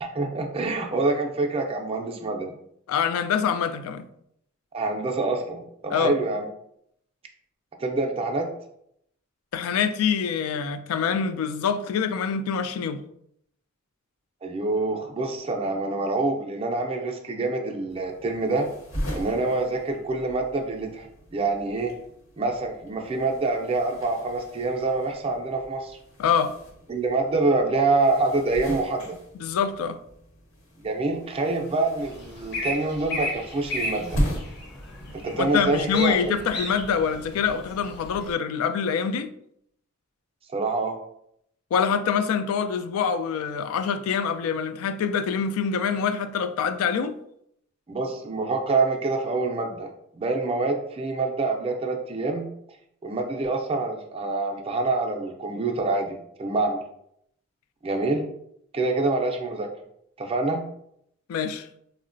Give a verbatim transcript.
هو ده كان فكرك يا مهندس مدني؟ اه انا هندسه عامه كمان. هندسه اصلا؟ طب حلو اه يا عم. هتبدا امتحانات؟ امتحاناتي آه، كمان بالظبط كده، كمان اتنين وعشرين يوم. ايوه بص، انا انا مرعوب لان انا عامل ريسك جامد الترم ده، ان انا ناوي اذاكر كل ماده بليلتها. يعني ايه؟ مثلا ما في ماده قبلها اربع خمس ايام زي ما بيحصل عندنا في مصر، اه كل ماده بيبقى قبلها عدد ايام محدد. بالظبط اه. جميل. خايف بقى ان الكام يوم دول ما يكفوش للماده. انت وانت بتعمل زي مش ناوي كده؟ تفتح الماده ولا تذاكرها او تحضر محاضرات غير اللي قبل الايام دي؟ الصراحه اه. ولا حتى مثلا تقعد اسبوع او عشر ايام قبل ما الامتحان تبدا تلم فيهم جميع المواد حتى لو تعدي عليهم؟ بص، بفكر اعمل كده في اول ماده. باقي المواد في ماده قبلها ثلاث ايام، والماده دي اصلا هن- همتحنها على الكمبيوتر عادي في المعمل. جميل. كده كده ملهاش مذاكره. اتفقنا. ماشي.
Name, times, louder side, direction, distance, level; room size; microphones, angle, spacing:
voice 1, 0.0-2.5 4.7-6.5 7.8-8.5 14.4-18.7 19.1-21.9 22.4-26.0 26.9-29.1 30.8-34.2 35.1-36.4 40.5-41.0 47.9-52.5 53.0-56.8 57.8-58.3 58.7-59.7 60.2-60.6, right 3 dB, 25° right, 0.4 m, -26 dB
voice 2, 2.9-4.1 5.9-6.1 9.5-13.0 26.2-26.5 29.4-30.0 35.4-39.3 41.7-47.1 61.3-61.7, left 6 dB, 90° left, 0.3 m, -25 dB
sound 1, 17.9-34.4, equal, 75° left, 1.1 m, -37 dB
sound 2, 32.0-38.3, left 1 dB, 50° left, 0.7 m, -35 dB
3.7 x 2.1 x 2.5 m
head